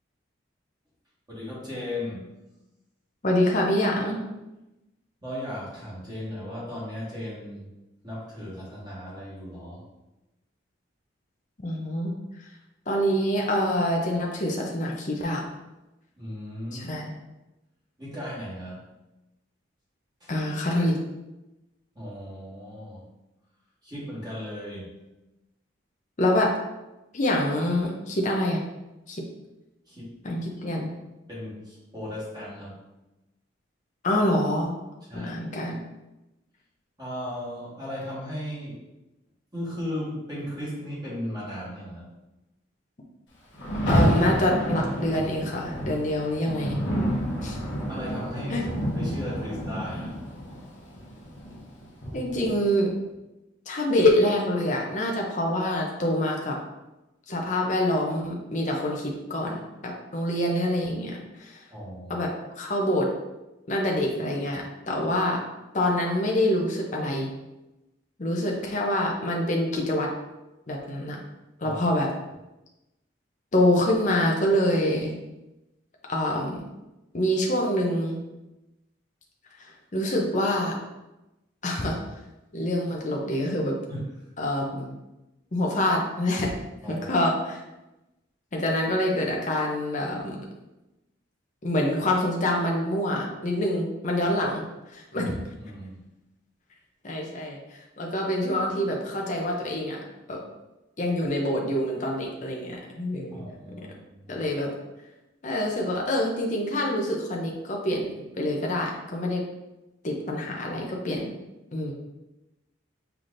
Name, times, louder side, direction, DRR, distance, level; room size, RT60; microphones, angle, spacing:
voice 1, 1.3-2.2 5.2-7.7 8.0-9.8 16.2-16.9 18.0-18.8 20.2-20.3 21.9-23.0 23.8-24.9 29.8-30.4 31.3-32.8 35.1-35.3 37.0-38.7 39.5-42.1 47.9-48.7 48.9-50.2 61.7-62.3 71.6-71.8 83.9-84.1 84.4-84.5 86.8-87.1 95.1-95.3 95.6-96.0 103.3-103.9 104.2-104.5, left 1 dB, 20° right, -9 dB, 1.5 m, -36 dB
voice 2, 3.2-4.2 11.6-12.1 12.4-12.5 12.9-15.4 16.7-17.1 20.3-21.0 26.2-26.5 27.1-28.6 29.1-29.2 30.2-30.9 34.0-34.7 35.1-35.8 43.9-46.8 47.4-47.6 48.5-48.6 52.1-52.9 53.7-56.6 57.3-61.7 62.1-62.3 62.6-63.1 63.7-65.4 65.7-67.3 68.2-70.1 70.7-71.2 71.6-72.1 73.5-75.1 76.1-76.6 77.1-78.2 79.6-80.8 81.6-82.0 82.5-83.8 84.4-85.0 85.5-86.5 86.9-87.6 88.5-90.4 91.6-95.4 97.0-100.0 100.3-100.4 101.0-103.5 104.3-104.7 105.4-109.4 110.0-111.3 111.7-111.9, left 1 dB, 35° left, 0 dB, 0.6 m, -26 dB
Rain, 43.6-52.6, equal, 60° left, 1.1 m, -29 dB
5.7 x 3.4 x 2.5 m, 1.0 s
head